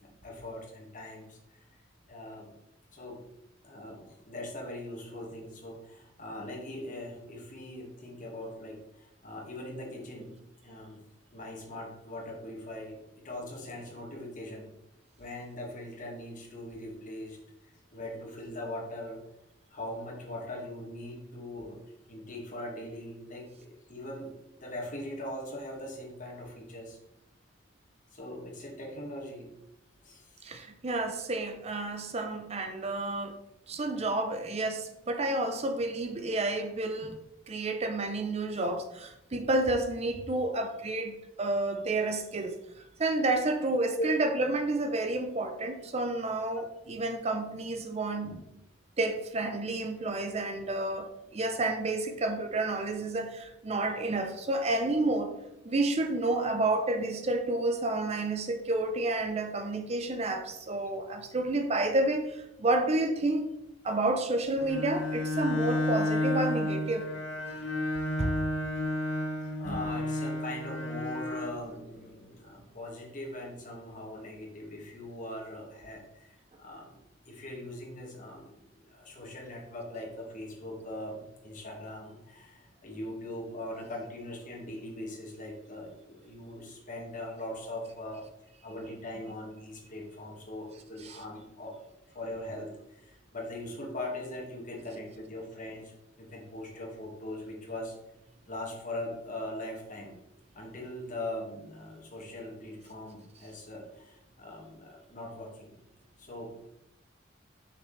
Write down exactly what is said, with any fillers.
efforts and times. Um, so uh, that's a very useful thing. So uh, like if, uh, if we think about like uh, even in the kitchen, um, my smart water purifier, it also sends notification when the filter needs to be replaced, when to fill the water, how much water you need to intake for a daily. Like even the refrigerator also have the same kind of features. So it's a technology. Yeah, same. Uh, some and uh, so job, yes, but I also believe A I will create a many new jobs. People just need to upgrade uh, their skills. So, and that's a true. Skill development is a very important. So now even companies want tech-friendly employees, and uh, yes, and basic computer knowledge is uh, not enough. So anymore, we should know about the digital tools, online security, and uh, communication apps. So absolutely. By the way, what do you think about social media? It's a more positive or negative? Uh, it's a kind of more um, uh, positive and somehow negative. If you are uh, ha- um, if you are using this um, uh, social network like uh, Facebook, uh, Instagram, YouTube on a continuously and daily basis, like uh, you spend uh, lots of uh, hourly time on these platforms, so it will harm uh, for your health. But the useful part is that you can connect with your friends, you can post your photos which was last for a, a lifetime until the um, uh, social platform has uh, um, uh, not working. So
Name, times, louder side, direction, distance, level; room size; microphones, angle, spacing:
voice 1, 0.0-1.6 2.1-2.5 2.9-3.2 3.6-10.3 10.6-11.0 11.3-14.7 15.2-19.2 19.7-21.8 22.1-27.0 28.1-29.5 30.0-30.4 43.9-44.1 46.5-46.6 48.2-48.4 69.6-77.0 77.3-88.2 88.6-91.7 92.1-95.9 96.2-98.0 98.5-100.2 100.5-105.7 106.2-106.7, left 1 dB, 45° left, 1.7 m, -41 dB
voice 2, 30.4-33.3 33.7-37.1 37.5-42.6 43.0-48.4 49.0-55.3 55.6-63.5 63.8-67.1 68.2-68.3 91.0-91.2, right 2 dB, 35° right, 0.6 m, -30 dB
Bowed string instrument, 64.6-71.6, left 1 dB, 80° left, 0.9 m, -31 dB
6.3 x 5.9 x 3.2 m
head